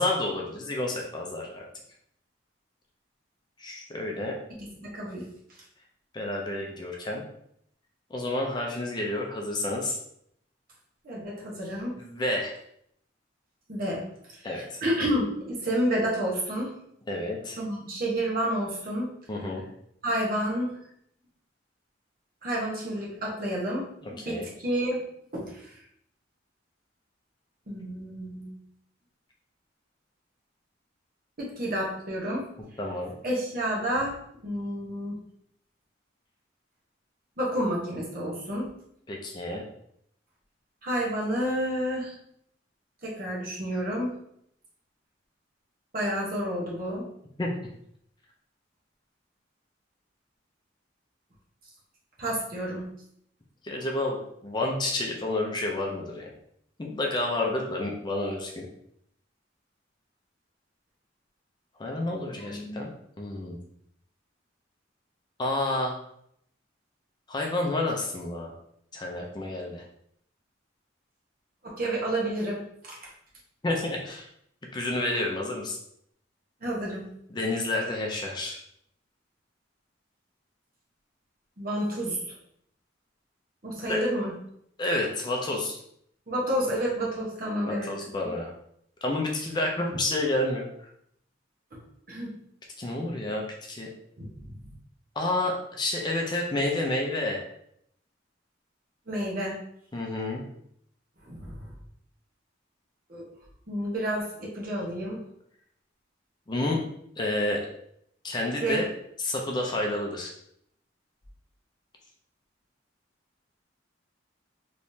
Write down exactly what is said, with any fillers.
da olabilir. Zigosefazlar artık. Şöyle. İkisi de kabul. Berabere gidiyorken. O zaman harfiniz geliyor. Hazırsanız. Evet, hazırım. V. V. Evet. İsim Vedat olsun. Evet. Şehir Van olsun. Hı hı. Hayvan. Hayvan şimdilik atlayalım. Okay. Bitki. Bitkiyi de atlıyorum. Tamam. Eşyada hmm, vakum makinesi olsun. Peki. Hayvanı tekrar düşünüyorum. Bayağı zor oldu bu. Pas diyorum. Ki acaba Van çiçeği falan bir şey var mıdır ya? Mutlaka vardır da Van'a özgü. Hayvan ne olur gerçekten? Hmm. Aa, hayvan var aslında. Bir tane aklıma geldi. Okey, alabilirim. İpucunu veriyorum. Hazır mısın? Hazırım. Denizlerde yaşar. Vantuz. O sayılır mı? Evet, vatoz. Vatoz, evet vatoz, tamam. Vatoz evet. Bana. Ama bitkide aklıma bir şey gelmiyor. Bitki ne olur ya, bitki? Aa, şey, evet evet, meyve, meyve. Meyve. Hı hı. Biraz ipucu alayım. Bunun e, kendi şey. de sapı da faydalıdır.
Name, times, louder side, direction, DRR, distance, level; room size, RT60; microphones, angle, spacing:
voice 1, 0.0-1.6 3.6-4.3 6.1-7.2 8.1-10.0 12.0-12.5 14.4-14.8 17.1-17.6 19.3-19.6 24.0-24.5 32.8-33.1 39.1-39.6 47.4-47.5 53.6-56.3 56.8-58.7 61.8-62.9 63.2-63.6 65.4-66.0 67.3-68.5 68.9-69.8 73.6-74.3 74.7-75.8 77.3-78.6 83.9-84.1 84.8-85.8 87.7-88.5 89.0-90.9 92.8-93.9 95.2-97.5 99.9-100.4 106.5-106.8 107.2-107.7 108.2-108.9 109.2-110.3, left 2 dB, 25° left, 0 dB, 0.5 m, -29 dB
voice 2, 4.6-5.3 11.0-11.9 13.7-16.7 17.6-19.1 20.0-20.8 22.4-23.9 24.2-25.0 25.3-25.8 27.7-28.5 31.4-32.5 32.7-32.8 33.2-34.2 34.4-35.2 37.4-38.7 40.8-42.1 43.0-44.1 45.9-47.1 52.2-52.8 62.4-62.8 71.6-73.1 76.6-77.0 81.6-82.3 83.6-84.3 86.3-87.9 88.2-88.3 92.1-92.3 94.2-94.7 99.1-99.6 101.2-101.7 103.1-103.2 103.7-105.2 108.6-108.8, equal, 50° right, -4 dB, 1.1 m, -30 dB
3.5 x 3.0 x 2.7 m, 0.72 s
head